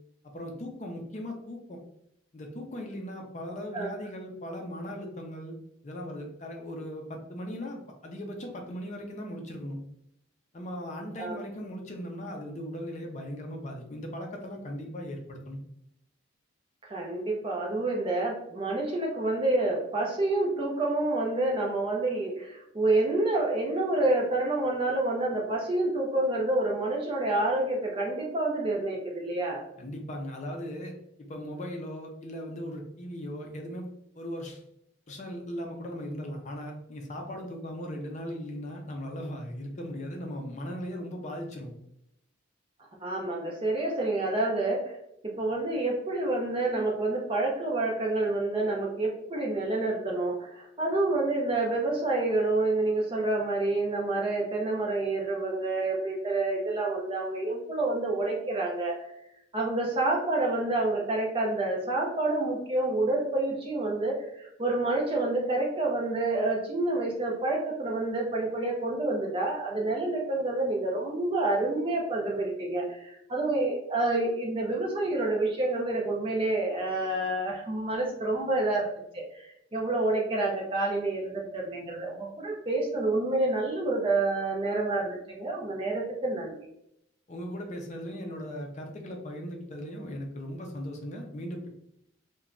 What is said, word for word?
அப்புறம் தூக்கம், முக்கியமா தூக்கம். இந்த தூக்கம் இல்லைன்னா பல ஆ. வியாதிகள், பல மன அழுத்தங்கள் இதெல்லாம் வருது. கர ஒரு பத்து மணினா ப அதிகபட்சம் பத்து மணி வரைக்கும் தான் முழிச்சிருக்கணும். நம்ம ஆ. அன்டைம் வரைக்கும் முழிச்சிருந்தோம்னா, அது வந்து உடல்நிலைய பயங்கரமா பாதிக்கும். இந்த பழக்கத்தெல்லாம் கண்டிப்பா ஏற்படுத்தணும். கண்டிப்பா. அதுவும் இந்த மனுஷனுக்கு வந்து பசியும், தூக்கமும் வந்து நம்ம வந்து ஒ என்ன என்ன ஒரு தருணம் வந்தாலும் வந்து அந்த பசியும், தூக்கங்கிறது ஒரு மனுஷனுடைய ஆரோக்கியத்த கண்டிப்பா வந்து நிர்ணயிக்குது இல்லையா? கண்டிப்பாங்க. அதாவது இப்ப மொபைலோ, இல்ல வந்து ஒரு டிவியோ எதுவுமே ஒரு வருஷம் இல்லாம கூட நம்ம இருந்துரலாம். ஆனா, நீங்க சாப்பாடும் தூக்காம ஒரு ரெண்டு நாள் இல்லைன்னா, நம்மளால வ இருக்க முடியாது. நம்ம மனநிலையே ரொம்ப பாதிச்சுரும். ஆமாங்க. சரியா சொன்னீங்க. அதாவது இப்ப வந்து எப்படி வந்து நமக்கு வந்து பழக்கவழக்கங்கள் வந்து நமக்கு எப்படி நிலைநிறுத்தணும்? அதுவும் வந்து இந்த விவசாயிகளும், இந்த நீங்க சொல்ற மாரி இந்த மர தென்னை மரம் ஏறுறவங்க, இப்படி த இதெல்லாம் வந்து அவங்க எவ்வளோ வந்து உழைக்கிறாங்க. அவங்க சாப்பாட வந்து அவங்க கரெக்ட்டா அந்த சாப்பாடும் முக்கியம், உடற்பயிற்சியும் வந்து ஒரு மனுஷன் வந்து கரெக்ட்டா வந்து அ சின்ன வயசுல பழக்கத்துல வந்து படிப்படியா கொண்டு வந்துட்டா, அது நிலைநிற்குங்கிறத நீங்க ரொம்ப அருமையா பகிர்ந்துக்கிட்டீங்க. அதுவும் அ இந்த விவசாயிகளோட விஷயங்கள் எனக்கு உண்மையிலேயே அ மனசுக்கு ரொம்ப இதா இருந்துச்சு. எவ்வளோ உழைக்கிறாங்க காலையில எழுந்திரிச்சோனேங்கிறது. உங்க கூட பேசினது உண்மையிலே நல்ல ஒரு த நேரமா இருந்துச்சுங்க. உங்க நேரத்துக்கு நன்றி. உங்க கூட பேசினதுலயும், என்னோட கருத்துக்கள பகிர்ந்துக்கிட்டதுலயும் எனக்கு ரொம்ப சந்தோஷங்க. மீண்டும்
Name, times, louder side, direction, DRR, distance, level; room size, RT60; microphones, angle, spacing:
voice 1, 0.3-1.8 2.3-5.6 5.8-9.8 10.5-15.6 29.8-30.9 31.2-33.9 34.1-34.6 35.1-41.7 87.3-91.7, equal, 35° left, 2 dB, 0.5 m, -38 dB
voice 2, 16.8-29.7 43.0-44.9 45.4-59.0 59.5-78.9 79.1-86.5, right 2 dB, 25° right, -2 dB, 0.5 m, -28 dB
2.9 x 2.2 x 2.4 m, 0.78 s
head